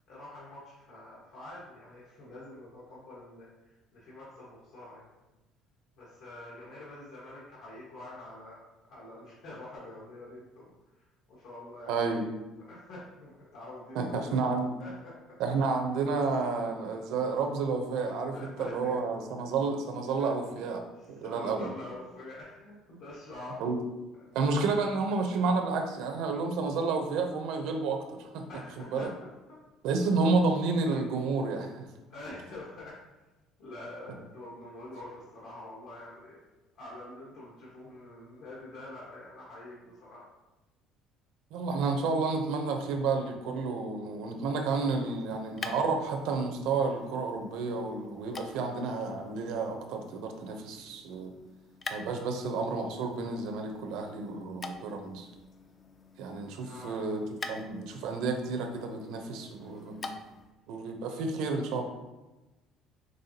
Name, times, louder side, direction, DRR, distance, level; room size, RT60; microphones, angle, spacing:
voice 1, 0.1-5.0 6.0-8.6 8.9-12.2 12.6-14.5 14.8-15.4 18.0-19.0 20.2-20.3 20.9-23.6 24.1-24.2 28.5-29.6 32.1-33.3 33.6-36.4 36.7-40.3 56.6-57.1, left 1 dB, 75° left, -7 dB, 1.4 m, -46 dB
voice 2, 11.9-12.2 13.9-14.7 15.4-20.8 21.1-21.7 23.6-23.8 24.3-28.4 28.8-29.1 29.8-31.9 41.5-51.3 51.9-55.3 56.2-57.2 57.5-60.1 60.7-61.8, right 4 dB, 75° right, 5 dB, 0.7 m, -30 dB
sound 1, 44.9-60.5, left 3 dB, 25° left, 0.3 m, -47 dB
5.4 x 3.2 x 2.8 m, 1.1 s
cardioid pair, 145°, 0 cm